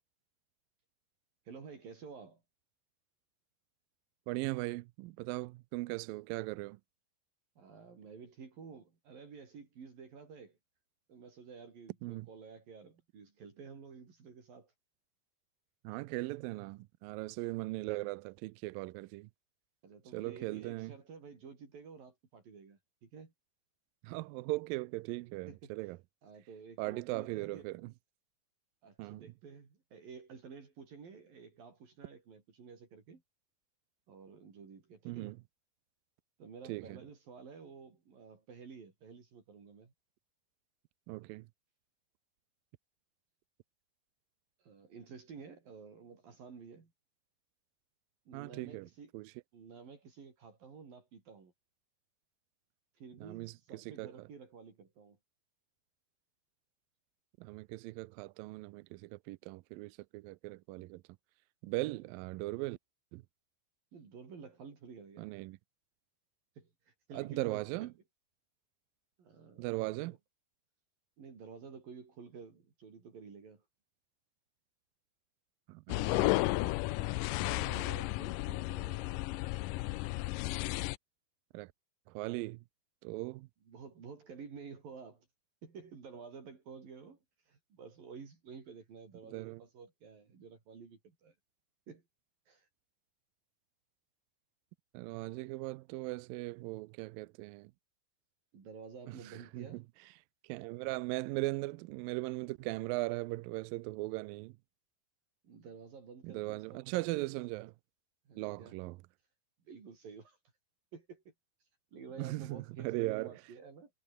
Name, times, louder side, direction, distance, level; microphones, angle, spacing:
voice 1, 1.5-2.4 7.6-10.6 11.1-14.7 19.8-23.3 25.5-25.7 26.2-27.7 28.8-33.2 34.1-35.4 36.4-39.9 44.6-46.9 48.3-49.1 49.5-51.5 53.0-55.2 63.9-65.3 66.6-67.9 69.2-70.2 71.2-73.6 75.9-79.3 83.7-85.3 85.6-87.2 87.4-91.4 91.9-92.0 92.5-92.7 98.5-99.8 105.4-107.2 108.3-108.8 109.7-110.4 110.9-111.3 111.6-113.9, right 5 dB, 65° right, 6.2 m, -51 dB
voice 2, 4.3-6.8 12.0-12.3 15.8-19.3 20.1-20.9 24.0-26.0 26.8-27.9 29.0-29.3 35.1-35.4 36.6-37.0 41.1-41.5 48.3-49.3 53.2-54.3 57.4-61.0 61.6-62.8 63.1-63.2 65.2-65.6 67.1-67.9 69.6-70.2 75.7-76.3 81.5-81.7 82.1-82.6 83.0-83.5 89.2-89.6 94.9-97.7 99.1-99.8 100.4-104.6 106.2-107.7 108.4-109.0 112.2-113.3, right 21 dB, 80° right, 2.2 m, -39 dB
sound 1, 75.9-81.0, left 20 dB, 80° left, 1.9 m, -33 dB
omnidirectional pair, 4.4 m